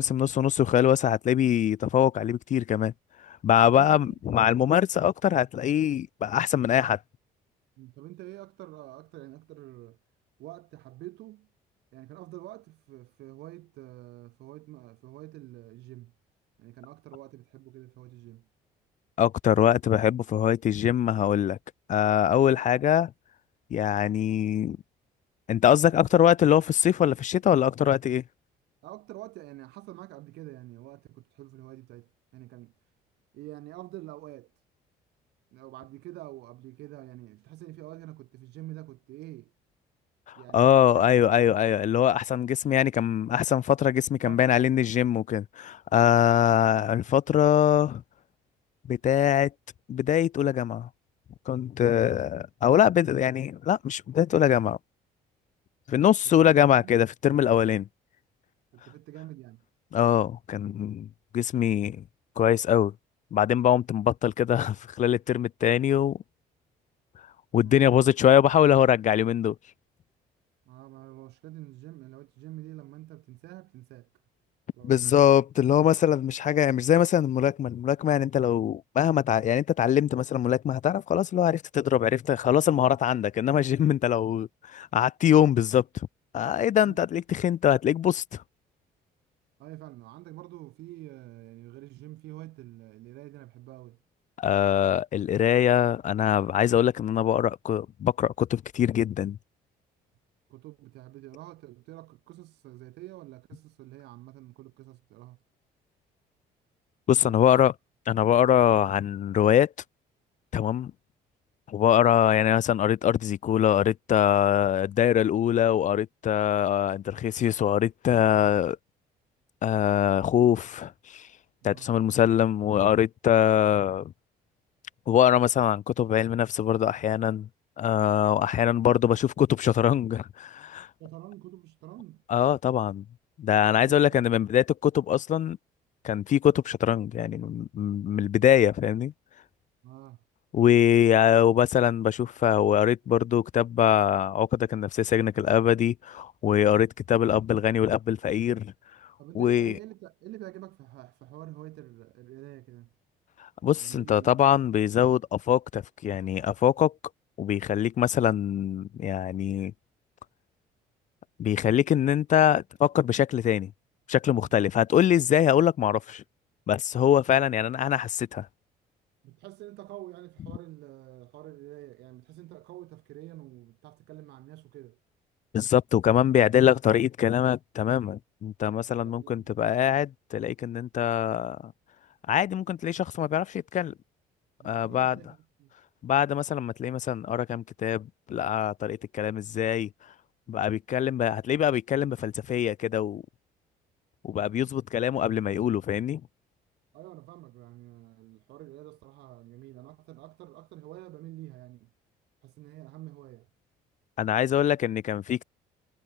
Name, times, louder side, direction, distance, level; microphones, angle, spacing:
voice 1, 0.0-2.9 3.3-7.0 19.2-21.6 21.9-23.1 23.7-24.8 25.5-28.2 40.3-48.0 48.9-49.5 49.9-50.9 51.5-54.8 55.9-57.9 59.9-61.1 61.3-62.0 62.4-62.9 63.3-66.2 67.5-69.5 74.8-85.8 86.3-88.2 94.4-99.4 107.1-107.7 108.1-109.7 110.5-110.9 111.7-118.8 119.6-121.3 121.6-124.1 125.1-127.5 127.8-130.9 132.3-133.0 133.4-135.6 136.0-139.1 140.5-148.7 149.3-149.8 153.4-156.9 157.4-159.7 161.4-163.7 164.1-166.2 166.7-168.5 175.5-181.7 182.3-183.9 184.6-185.2 186.0-189.9 190.5-193.2 194.2-196.2 204.2-205.4, left 10 dB, 50° left, 0.7 m, -23 dB
voice 2, 3.7-4.1 7.8-10.0 10.4-11.5 11.9-16.1 16.6-18.5 19.5-19.7 28.8-32.7 33.3-34.5 35.5-39.5 40.3-41.5 44.2-44.7 56.7-56.9 58.7-59.6 67.6-68.1 70.7-74.1 74.7-75.4 86.8-87.1 89.6-94.0 100.5-105.4 107.1-107.7 121.6-121.9 131.0-132.2 133.7-134.2 139.8-140.2 149.2-152.9 153.8-154.4 164.5-164.6 169.2-175.0 179.0-179.5 184.6-185.7 196.9-201.9 202.4-203.5, right 17 dB, 80° right, 3.1 m, -46 dB
cardioid pair, 110°, 17 cm